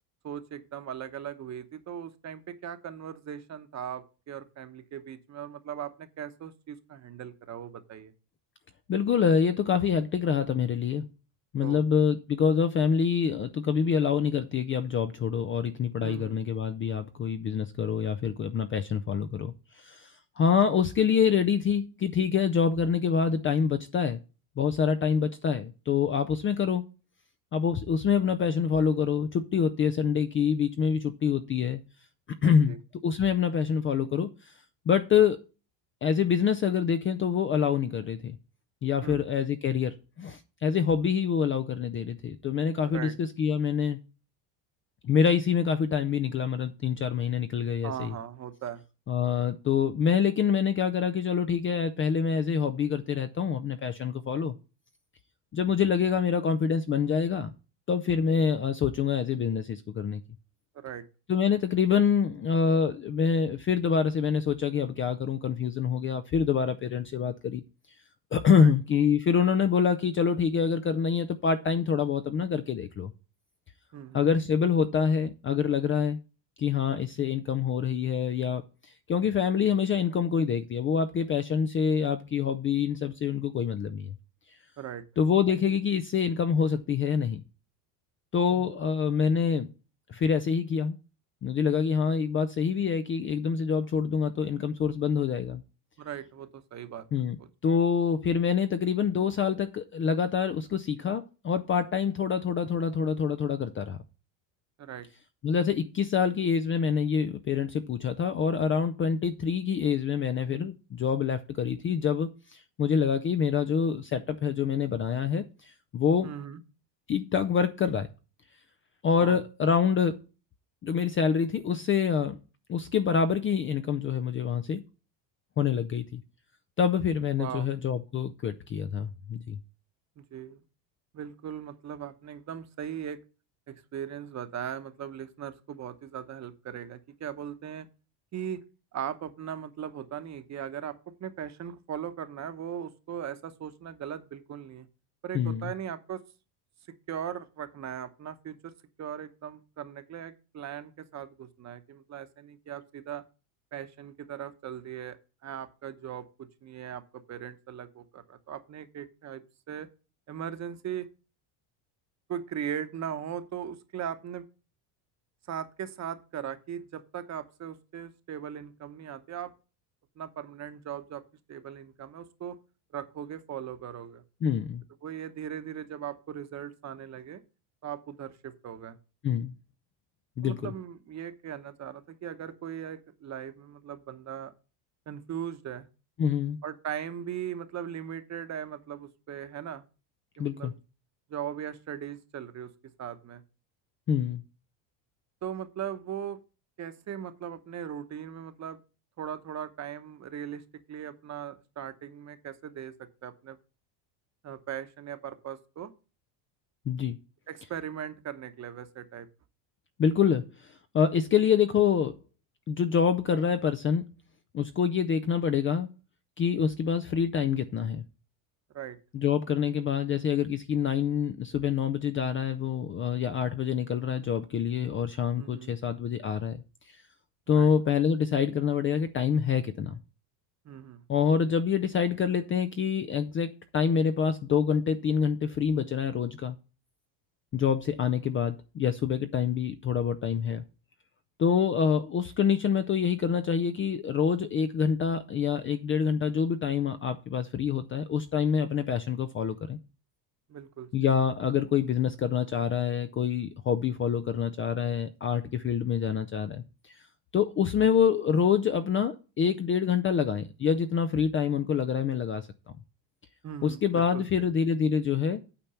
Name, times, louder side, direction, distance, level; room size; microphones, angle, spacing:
voice 1, 0.2-8.1 11.6-11.8 16.0-16.4 32.4-32.8 39.0-39.2 42.9-43.1 47.8-48.8 60.7-61.0 68.6-68.7 73.9-74.2 84.8-85.0 88.5-88.6 96.0-97.1 97.4-97.5 104.8-105.1 116.2-116.6 119.2-119.4 127.4-127.7 130.2-130.6 131.1-133.2 133.7-137.9 138.3-138.6 138.9-144.9 145.2-146.2 147.1-148.7 149.0-153.2 153.7-155.2 155.4-159.9 160.3-161.1 162.3-164.4 165.5-169.5 170.2-171.2 171.5-172.6 172.9-174.2 175.0-177.4 177.8-179.0 180.4-184.5 185.1-185.9 186.6-189.8 190.4-190.7 191.3-192.7 193.0-193.4 195.4-196.4 196.8-198.8 199.2-200.6 200.9-203.6 204.4-205.9 207.5-209.3 218.7-219.0 225.4-225.7 227.5-227.7 230.6-231.0 250.5-250.9 263.4-264.5, right 9 dB, 35° right, 1.0 m, -39 dB
voice 2, 8.9-11.1 11.5-24.2 24.6-26.8 27.5-31.8 32.4-32.7 33.0-34.5 34.9-35.4 36.0-38.4 38.8-44.0 45.0-48.1 49.1-54.6 55.5-57.5 57.9-60.2 61.3-67.6 68.3-73.1 74.1-76.2 76.6-84.2 85.2-87.4 88.3-89.7 90.1-91.0 91.4-95.6 97.1-97.4 97.6-104.0 105.4-116.3 117.1-118.1 119.0-120.2 120.8-122.4 122.7-124.8 125.6-126.2 126.8-129.6 145.3-145.7 174.4-174.8 179.2-179.5 180.4-180.7 186.2-186.6 190.4-190.7 194.1-194.4 206.9-207.2 210.0-212.2 212.7-214.1 214.5-215.9 216.4-218.0 219.1-226.6 227.5-230.0 231.1-236.6 237.5-240.6 241.4-249.8 250.9-257.0 257.3-262.5 263.6-265.4, left 7 dB, 25° left, 0.4 m, -26 dB
8.8 x 4.4 x 6.8 m
supercardioid pair, 115°, 50 cm